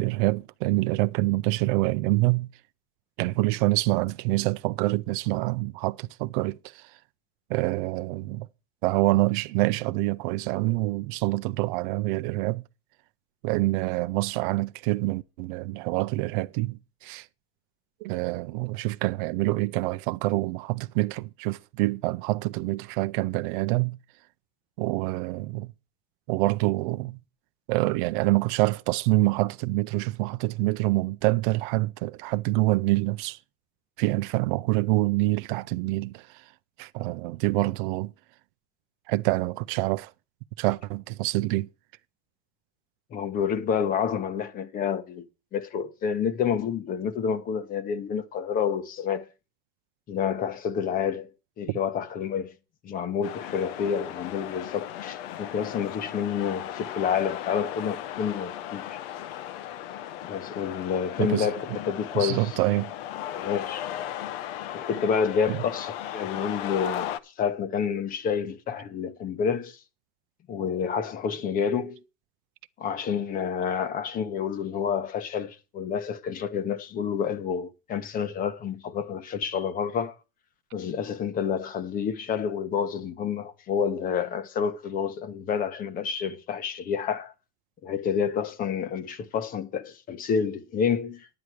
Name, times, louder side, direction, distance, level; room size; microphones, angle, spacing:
voice 1, 0.0-2.5 3.2-6.9 7.5-8.5 8.8-12.6 13.4-17.3 18.0-24.0 24.8-25.7 26.3-27.2 27.7-33.4 34.0-36.4 36.8-38.1 39.1-40.1 40.6-41.7 51.7-51.8 61.2-61.5 62.1-62.9 65.5-65.6, right 20 dB, 55° right, 0.6 m, -26 dB
voice 2, 43.1-45.2 45.5-49.3 50.1-51.3 51.6-52.5 52.8-59.0 60.2-62.5 63.3-63.9 64.7-69.8 70.5-72.0 72.8-80.1 80.7-87.3 87.8-91.3, left 7 dB, 25° left, 1.1 m, -29 dB
sound 1, 53.2-67.2, left 11 dB, 65° left, 1.1 m, -37 dB
10.5 x 9.7 x 4.7 m
supercardioid pair, 165°, 31 cm